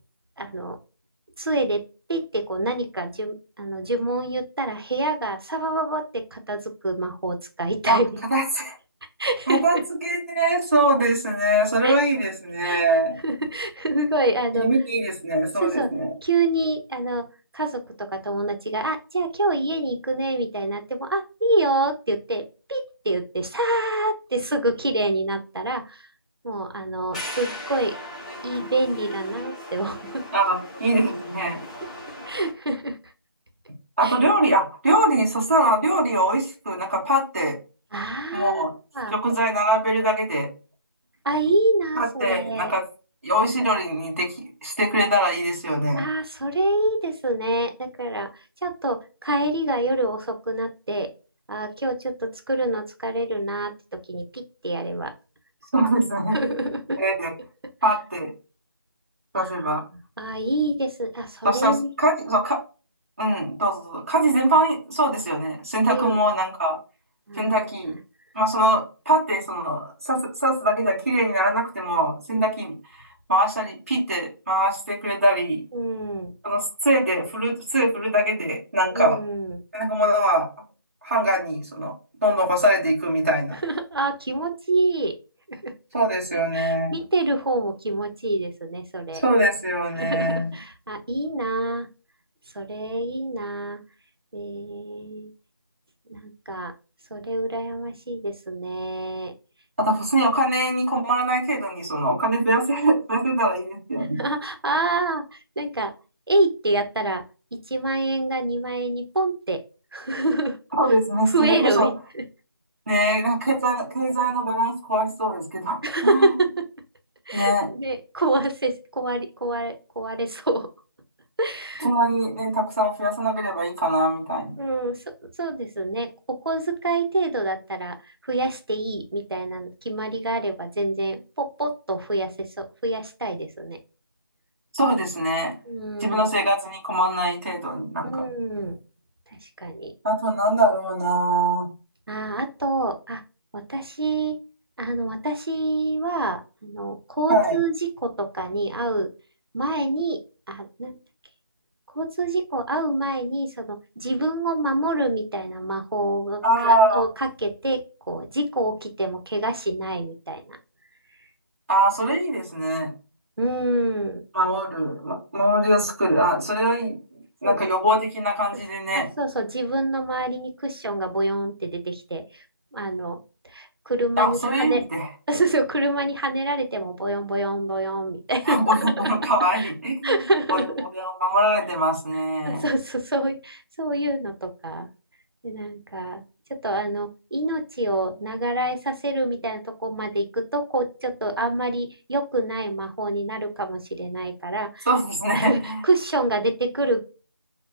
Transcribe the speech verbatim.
あの、杖でピッてこう何かじゅあの、呪文言ったら部屋がサバババって片付く魔法を使いたあ、い。片付片付けね、そうですね。それはいいですね。すごいあの響きいいですね。そうそうそう、ですね。急にあの、家族とか友達が、「あ、じゃあ今日家に行くね」みたいなっても、「あ、いいよ」って言って、ピッて言って、さーってすぐ綺麗になったら、もうあの、すっごい、いい便利だなって思って。あ、いいですね。あと料理あ、料理そしたら料理を美味しくなんかパッて、あもうあ。食材並べるだけであ、いいな、そパッて、なんれ。か美味しい料理にできしてくれたらいいですよね。ああ、それいいですね。だから、ちょっと帰りが夜遅くなって、ああ、今日ちょっと作るの疲れるなって時にピッてやれば。そうですよね。えで、パッて出せば。ああ、いいです。あ、それそしたら、すい家事そうかうん、どうぞどうぞ。家事全般いそうですよね。洗濯うん。もなんか、うん、洗濯機、うん。ま、その、パッてその、さすさすだけじゃ綺麗にならなくても、洗濯機回したり、ピッて回してくれたり、うん。あの、杖で振る杖振るだけで、なんうか、ん。洗濯物はハンガーにその、どんどん干されていくみたいな。あ、気持ちいい。そうですよね。見てる方も気持ちいいですね、それ。そうですよね。あ、いいな。それいいな。ええ、なんか、それ羨ましいですね。あと普通にお金に困らない程度にその、お金増やせ増やせたらいいですよね。あ、ああ、なんか、えいってやったら、いちまんえんがにまんえんにポンって、そうですね、そ増えるみれこそね、なん経済経済のバランス壊しそうですけど。ね。ね、壊せ壊り壊れ壊れそう。そんなにね、たくさん増やさなければいいかなみたいな。うん、そそうですね。お小遣い程度だったら増やしていいみたいな決まりがあれば、全然ポッポッと増やせそう増やしたいですね。そうですね。う自分の生ん。活に困んない程度になうんか。ん、確かに。あとなんだろうな。ああ、あと、あ、私、あの、私は、あの、交はい。通事故とかに遭う前に、あ、なんだっけ、交通事故遭う前に、その、自分を守るみたいな魔法があをあ。かけて、こう、事故起きても怪我しないみたいな。ああ、それいいですね。うーん。守る、ま周りを作る。あ、それはいい。なんかそう。予防的な感じであ、ね。そうそう、自分の周りにクッションがボヨンって出てきて、あの、車あ、にそれいいっはねて。あ、そうそう、車にはねられてもボヨンボヨンボヨンみたいな。ボヨボヨ可愛い。ボヨボヨ守られてますあ、そね。うそう、そういうそういうのとか、で、なんか、ちょっとあの、命を長らえさせるみたいなとこまで行くと、こう、ちょっとあんまり良くない魔法になるかもしれないから、そうですね。クッションが出てくる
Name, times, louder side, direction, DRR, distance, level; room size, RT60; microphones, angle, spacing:
voice 1, 0.4-0.8 1.4-1.8 2.1-8.1 9.2-9.8 11.8-12.0 12.6-12.8 13.2-14.7 15.6-15.9 16.2-17.3 17.5-22.4 22.7-26.1 26.4-27.9 28.4-30.2 32.2-33.0 34.0-34.2 37.9-38.6 39.0-39.2 41.2-42.7 46.0-48.3 48.6-51.1 51.5-53.7 54.1-55.1 56.3-57.0 59.3-59.5 60.2-61.9 65.9-66.2 67.3-68.0 72.3-72.5 75.7-76.3 78.9-79.6 83.5-85.2 85.5-85.7 86.5-89.2 90.0-91.9 92.5-93.8 94.3-95.3 96.1-96.7 97.1-99.3 104.2-105.2 105.6-105.9 106.3-107.2 107.7-109.6 109.9-110.6 111.3-112.2 115.8-116.5 117.3-120.7 121.4-121.9 124.6-128.0 128.2-133.8 135.7-136.3 138.0-138.8 139.6-139.9 142.1-143.2 143.5-144.4 144.8-147.7 148.0-149.1 149.5-150.2 150.5-151.0 151.9-157.8 158.1-160.6 163.4-164.2 167.4-167.7 168.9-172.4 172.7-174.9 175.3-178.6 179.5-179.7 180.0-180.8 182.4-184.9 185.4-186.2 186.6-194.9 195.3-197.0, right 2 dB, 75° right, 7 dB, 0.9 m, -26 dB
voice 2, 8.3-8.7 9.5-13.1 14.6-16.1 30.3-31.7 34.0-37.6 38.3-38.7 39.1-40.5 42.0-42.8 43.2-46.1 55.7-56.4 57.0-57.3 57.8-58.3 59.3-59.8 61.4-62.6 63.2-66.8 67.3-68.0 68.3-72.8 73.3-75.6 76.4-79.2 79.7-80.5 81.0-81.9 82.2-83.6 85.9-86.9 89.1-90.5 99.8-104.2 110.8-111.9 112.9-115.8 116.0-116.3 117.3-117.7 121.8-124.5 134.7-135.6 136.0-138.2 140.0-141.7 147.3-147.6 156.4-157.0 161.7-162.9 164.3-167.0 167.4-169.1 174.2-175.1 178.4-180.6 180.9-182.6 194.9-195.8, right 1 dB, 35° right, -3 dB, 1.4 m, -22 dB
sound 1, 27.1-32.5, left 1 dB, 15° left, 0.7 m, -37 dB
4.3 x 2.3 x 2.6 m, 0.33 s
figure-of-eight pair, 175°, 13 cm